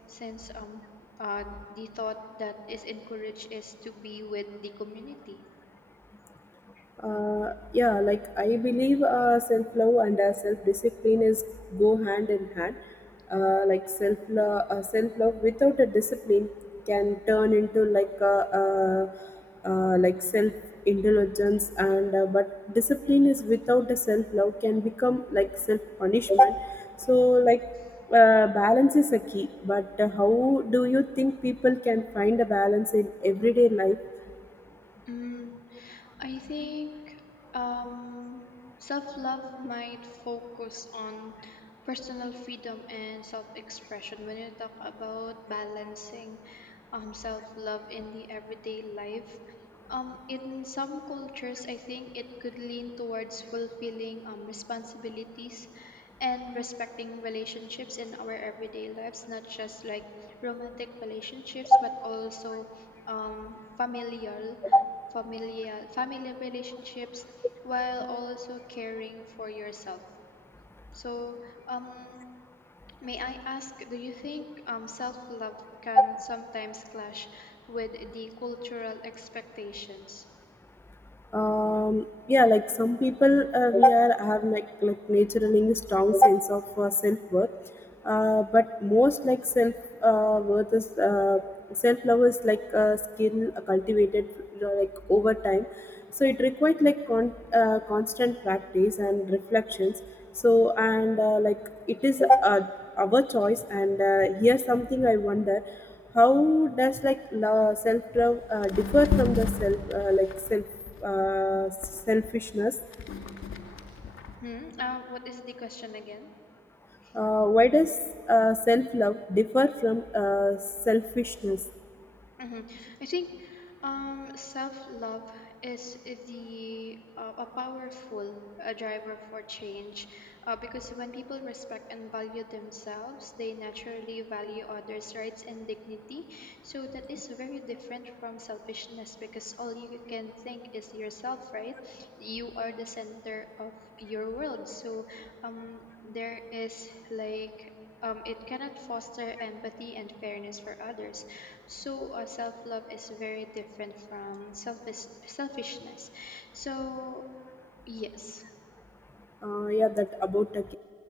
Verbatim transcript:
since um uh, the thought that is encouraged is to be with the community. Uh, yeah, like I believe uh, self love and uh, self discipline is go hand in hand. Uh, like self love, uh, self love without a discipline can turn into like a, uh, uh, like self indulgence, and uh, but discipline is without a self love can become like self punishment. So like uh, balance is a key, but uh, how do you think people can find a balance in everyday life? Mm, I think um, self love might focus on personal freedom and self expression. When you talk about balancing um, self love in the everyday life, um, in some cultures, I think it could lean towards fulfilling um, responsibilities and respecting relationships in our everyday lives, not just like romantic relationships, but also um, familial familial family relationships, while also caring for yourself. So um may I ask, do you think um self-love can sometimes clash with the cultural expectations? Um, yeah, like some people uh, we are have like, like naturally strong sense of uh, self-worth, uh, but most like self uh, worth is uh, self-love is like a skill uh, cultivated uh, like over time. So it requires like con- uh, constant practice and reflections. So and uh, like it is uh, our choice. And uh, here's something I wonder: how does like self love uh, differ from the self uh, like self uh, selfishness? Hmm? Uh, what is the question again? Uh, why does uh, self love differ from uh, selfishness? Mhm. I think um, self-love is the uh, a powerful uh, driver for change, uh, because when people respect and value themselves, they naturally value others' rights and dignity. So that is very different from selfishness, because all you can think is yourself, right? You are the center of your world. So um, there is like um, it cannot foster empathy and fairness for others. So uh, self-love is very different from selfish selfishness. So yes. Uh, yeah, that about a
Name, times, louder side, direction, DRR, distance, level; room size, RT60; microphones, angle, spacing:
voice 1, 0.1-0.9 1.2-5.5 6.8-6.9 27.0-27.1 35.1-38.5 38.8-49.4 49.9-60.0 60.4-61.7 62.0-64.7 65.1-67.2 67.6-70.0 70.9-72.2 73.0-80.2 114.4-116.3 117.0-117.1 122.4-143.7 144.0-147.7 148.0-157.2 157.9-158.5, left 4 dB, 45° left, 6 dB, 2.6 m, -38 dB
voice 2, 7.0-11.4 11.7-12.7 13.3-16.5 16.9-19.1 19.6-20.5 20.9-22.5 22.7-27.6 28.1-34.0 61.7-61.8 64.7-64.8 76.0-76.1 81.3-87.5 88.0-89.7 90.0-91.4 91.8-94.2 94.6-95.9 96.2-99.9 100.4-101.6 101.9-102.7 103.0-105.6 106.1-110.6 111.0-111.7 112.1-112.7 117.1-117.9 118.3-120.6 120.9-121.6 159.4-160.8, left 1 dB, 10° left, 14 dB, 0.7 m, -23 dB
sound 1, 107.7-107.8 108.1-108.3 108.6-111.3 111.8-114.3, left 5 dB, 80° left, 2.8 m, -32 dB
25.0 x 24.0 x 9.7 m, 2.3 s
supercardioid pair, 50°, 21 cm